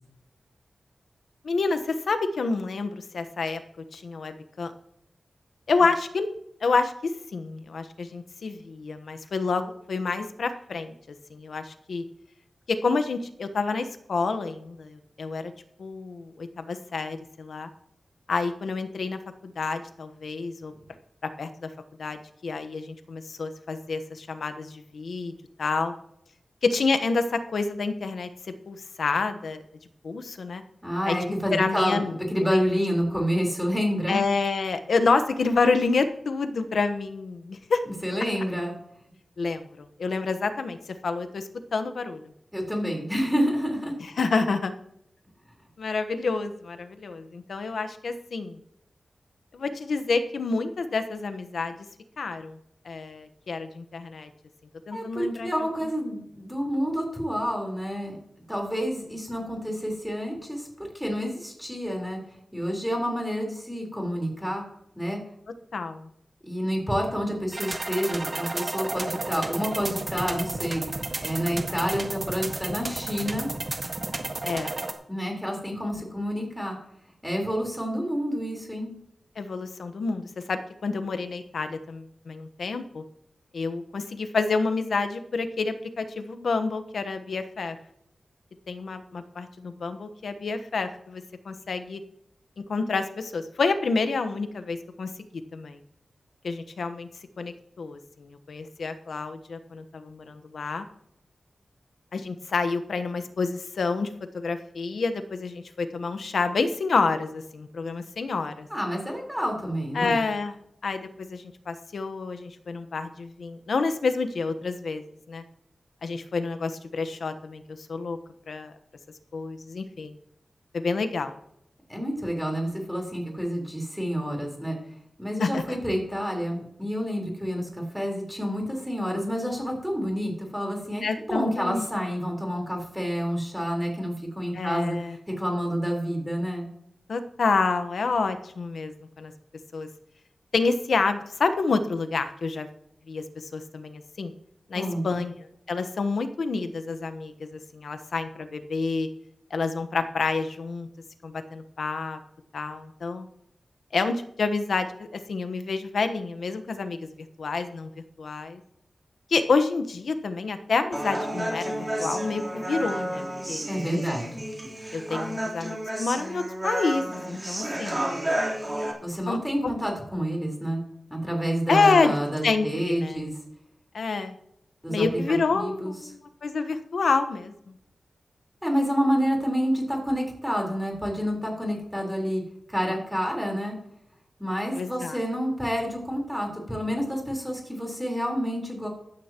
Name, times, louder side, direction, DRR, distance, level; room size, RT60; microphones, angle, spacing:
voice 1, 1.4-3.6 3.9-4.7 5.7-6.3 6.6-10.9 11.3-12.0 12.7-15.5 15.8-17.7 18.3-20.7 21.4-21.7 22.0-25.9 26.6-28.3 28.7-29.6 30.0-30.6 31.0-31.1 31.5-32.1 32.4-32.6 34.1-37.8 39.4-40.8 41.0-42.2 44.0-44.7 45.8-48.6 49.5-51.8 52.2-52.6 52.8-54.3 54.9-55.5 65.7-66.1 74.4-74.7 79.4-83.0 83.5-87.8 88.7-92.0 92.7-95.8 96.4-97.1 97.4-100.8 102.1-108.7 109.9-115.4 116.0-117.6 117.9-118.2 118.5-118.7 119.3-120.1 120.7-121.3 125.4-125.6 131.0-131.9 134.5-135.1 137.1-139.3 139.7-139.9 140.5-142.7 143.1-144.3 144.7-145.3 145.7-149.1 149.5-150.9 151.2-152.2 152.5-153.3 153.9-154.9 155.1-157.1 157.4-157.9 158.2-158.6 159.3-163.6 163.9-164.0 164.9-168.1 169.3-169.4 171.7-172.1 172.4-173.2 173.9-174.3 174.9-177.7 184.8-185.2, left 4 dB, 80° left, 9 dB, 1.2 m, -28 dB
voice 2, 30.8-34.2 37.9-38.8 42.5-43.9 54.9-58.2 58.5-62.2 62.5-64.6 64.9-65.2 66.4-73.5 75.1-76.8 77.2-78.9 108.7-110.2 121.9-124.8 125.2-136.6 144.7-145.2 163.7-164.4 169.0-170.8 171.1-173.3 174.8-175.9 178.6-182.4 182.7-183.7 184.4-188.9, equal, ahead, 0 dB, 4.2 m, -28 dB
sound 1, 67.5-74.9, right 2 dB, 45° right, 1.7 m, -32 dB
Human voice, 160.9-168.9, right 1 dB, 20° right, 3.7 m, -31 dB
16.0 x 13.0 x 3.0 m, 0.75 s
wide cardioid pair, 100°, 0 cm